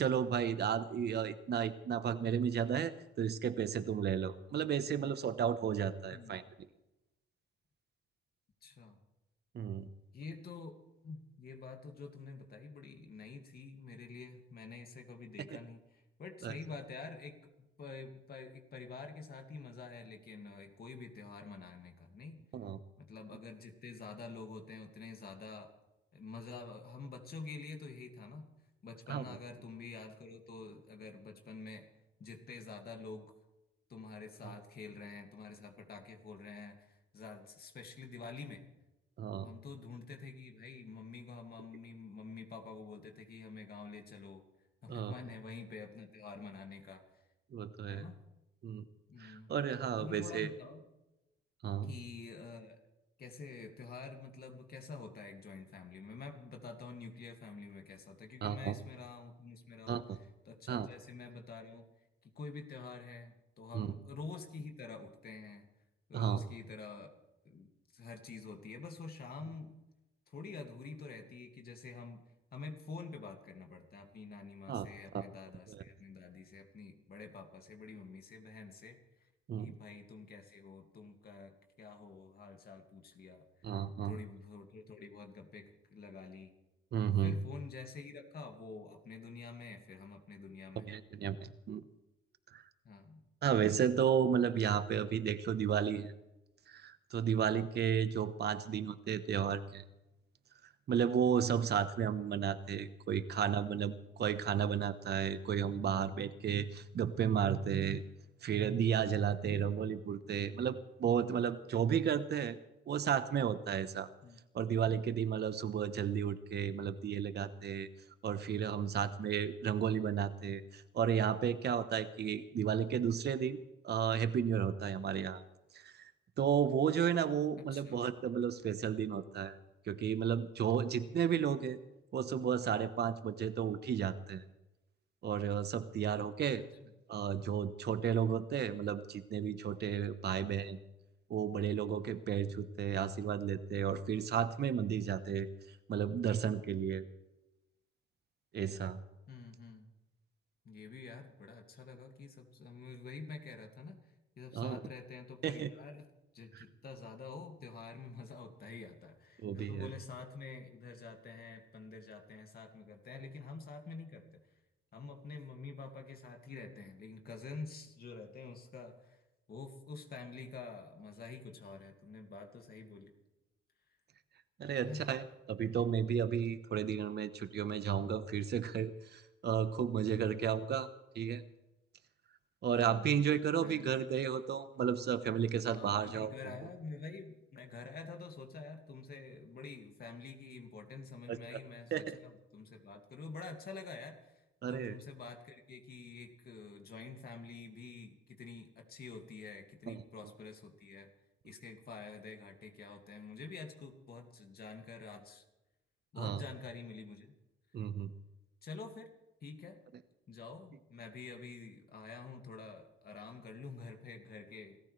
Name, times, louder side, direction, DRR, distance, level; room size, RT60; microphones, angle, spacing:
voice 1, 0.0-6.4 9.5-9.9 16.4-16.6 22.5-22.8 29.1-29.4 34.4-34.5 39.2-39.5 44.9-45.1 47.5-48.0 48.6-48.8 49.2-50.5 51.6-51.9 58.4-58.7 59.9-60.2 60.7-60.9 63.7-63.9 66.1-66.4 74.7-74.9 75.1-75.2 75.7-75.8 79.5-79.7 83.6-84.2 86.9-87.4 90.8-91.8 92.5-92.6 93.4-96.1 96.7-99.8 100.9-108.0 108.4-112.6 112.9-114.1 114.5-117.9 118.2-123.6 123.8-125.4 125.7-126.1 126.4-129.6 129.9-131.8 132.1-134.4 135.2-136.6 137.1-140.8 141.3-145.5 145.9-147.0 148.5-149.0 154.5-154.8 155.4-155.7 156.5-156.6 159.4-159.9 174.6-180.9 181.1-181.4 182.6-186.3 191.3-191.6 191.9-192.2 194.6-195.0 199.9-200.0 206.2-206.4 207.7-208.1, right 8 dB, 55° right, 12 dB, 1.1 m, -33 dB
voice 2, 6.1-6.4 8.6-9.0 10.1-10.8 11.0-22.4 23.0-25.7 26.1-28.5 28.8-31.9 32.2-33.3 33.9-38.6 39.4-44.4 44.8-47.2 47.9-48.2 49.1-49.5 50.0-50.8 51.8-52.8 53.2-60.0 60.5-61.9 62.2-65.7 66.1-67.1 67.4-69.8 70.3-72.2 72.5-79.3 79.6-83.7 84.0-86.5 87.2-90.9 92.8-93.2 114.2-114.4 127.6-128.1 136.6-136.9 149.3-149.9 150.6-156.1 156.3-164.4 164.9-169.2 169.5-173.1 174.8-175.1 180.1-180.4 182.8-183.2 183.6-184.0 185.7-201.1 201.4-205.4 206.1-207.3 208.6-209.1 209.4-209.8 210.3-214.8, left 4 dB, 50° left, 4 dB, 2.4 m, -48 dB
28.0 x 14.5 x 3.4 m, 0.94 s
cardioid pair, 90°, 20 cm